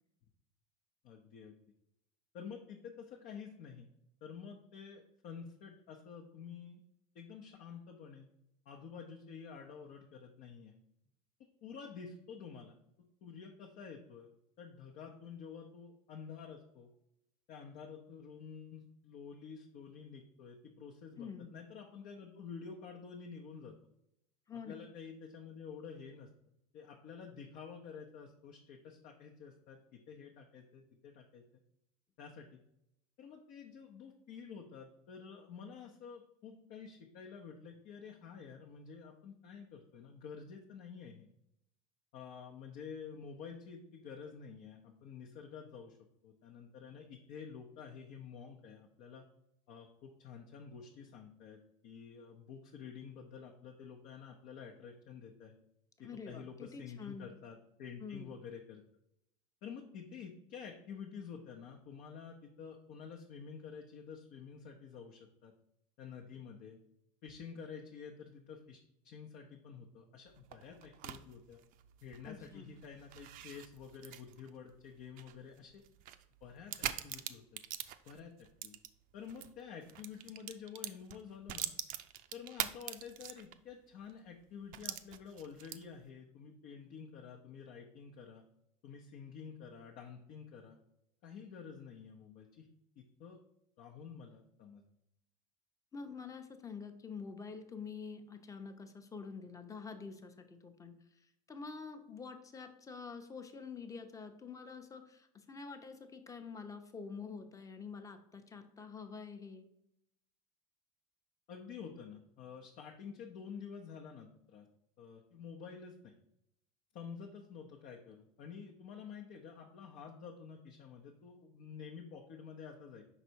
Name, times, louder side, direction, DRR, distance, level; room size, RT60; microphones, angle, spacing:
voice 1, 1.0-1.5 2.3-3.9 4.2-6.8 7.1-8.3 8.7-10.8 11.4-12.7 13.2-14.3 14.6-16.9 17.5-23.7 24.7-26.3 26.7-31.4 32.2-32.6 33.2-41.3 42.1-46.0 46.2-49.3 49.7-55.6 56.0-58.8 59.6-65.5 66.0-66.8 67.2-71.6 72.0-75.8 76.4-77.6 78.1-78.8 79.1-81.7 82.3-88.4 88.8-90.8 91.2-92.7 93.0-93.4 93.8-94.8 111.5-114.7 115.0-116.1 116.9-123.0, left 6 dB, 55° left, 1 dB, 0.8 m, -50 dB
voice 2, 21.2-21.6 24.5-24.9 56.0-57.3 58.0-58.3 72.2-72.7 95.9-100.9 101.5-109.7, left 5 dB, 20° left, 7 dB, 0.8 m, -47 dB
sound 1, 70.3-79.5 79.8-83.7 84.1-84.2 84.7-86.0, right 12 dB, 55° right, 0.5 m, -44 dB
5.5 x 4.0 x 4.5 m, 0.80 s
supercardioid pair, 100°, 17 cm